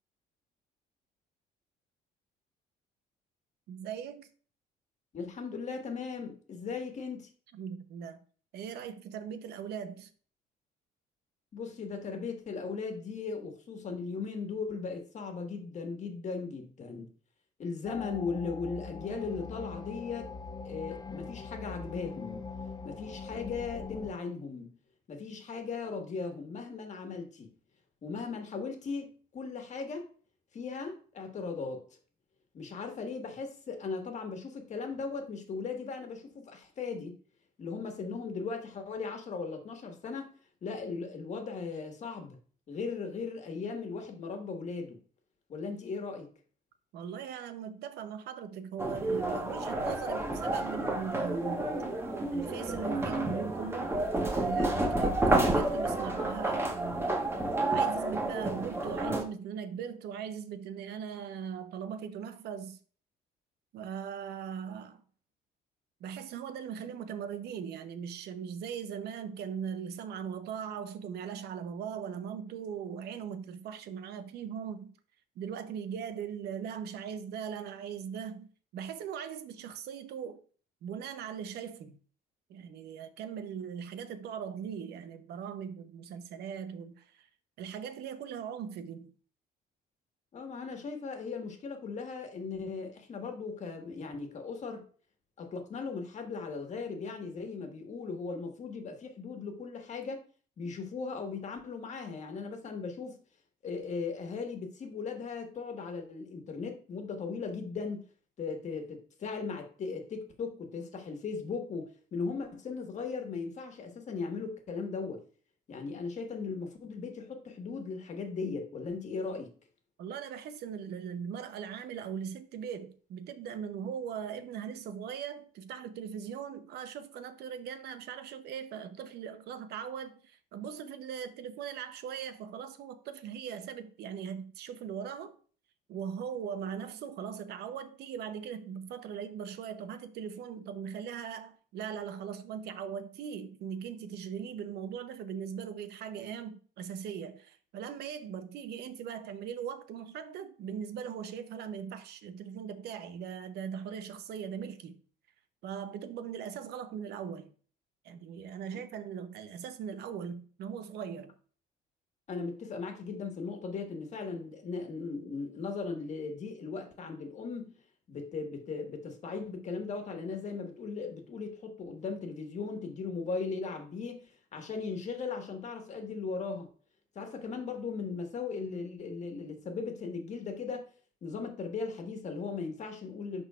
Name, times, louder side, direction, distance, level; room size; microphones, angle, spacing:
voice 1, 3.7-4.3 7.5-8.2 8.5-10.1 46.9-51.6 52.3-54.0 54.3-57.2 57.7-62.8 63.7-65.0 66.0-74.9 75.4-80.4 80.8-82.0 82.5-87.3 87.6-89.1 120.0-135.4 135.9-155.0 155.6-157.5 158.0-161.4, right 7 dB, 75° right, 0.8 m, -40 dB
voice 2, 5.1-7.3 11.5-17.1 17.6-20.3 20.6-22.4 22.8-24.8 25.1-27.5 28.0-30.1 30.5-31.8 32.5-37.2 37.6-40.3 40.6-42.4 42.7-45.0 45.5-46.3 90.3-94.8 95.4-100.2 100.6-103.2 103.6-108.1 108.4-115.2 115.7-119.5 162.3-167.8 168.1-176.7 177.1-180.9 181.2-183.4, left 4 dB, 45° left, 1.6 m, -38 dB
Scary night, 17.9-24.1, left 4 dB, 25° left, 0.5 m, -42 dB
sound 1, 48.8-59.2, right 2 dB, 15° right, 1.2 m, -30 dB
11.0 x 3.9 x 2.4 m
cardioid pair, 110°, 17 cm